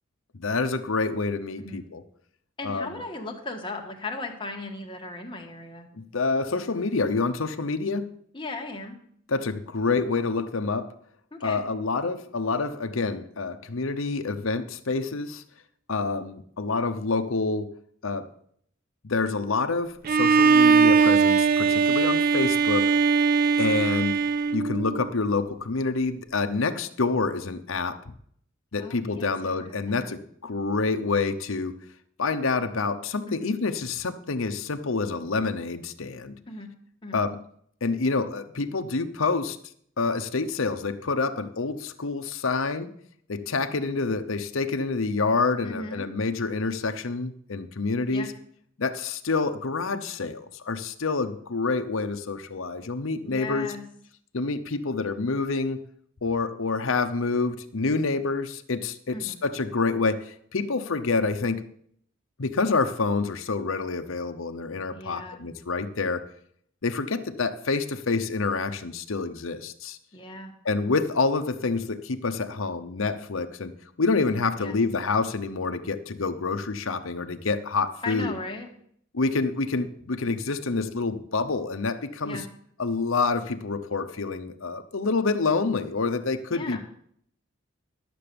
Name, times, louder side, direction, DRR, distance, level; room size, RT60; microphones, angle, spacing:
voice 1, 0.3-2.0 2.6-3.0 5.9-8.1 9.3-10.9 11.4-15.4 15.9-17.7 18.0-18.3 19.0-22.9 23.6-24.2 24.5-28.0 28.7-31.8 32.2-36.3 37.1-37.3 37.8-39.6 40.0-42.9 43.3-48.3 48.8-53.7 54.3-55.8 56.2-61.6 62.4-66.2 66.8-70.0 70.6-78.3 79.1-82.4 82.8-86.8, left 4 dB, 80° left, 7 dB, 0.8 m, -27 dB
voice 2, 2.6-5.9 8.3-9.0 11.3-11.6 28.8-30.1 33.3-33.5 36.5-36.7 37.0-37.2 45.6-46.1 48.1-48.3 53.2-53.8 59.1-59.4 64.9-65.4 70.1-70.5 74.6-74.8 78.0-78.7 82.2-82.5 86.5-86.8, left 3 dB, 25° left, 2 dB, 1.6 m, -37 dB
Bowed string instrument, 20.1-25.1, right 5 dB, 45° right, 0.3 m, -20 dB
12.0 x 6.9 x 6.9 m, 0.65 s
head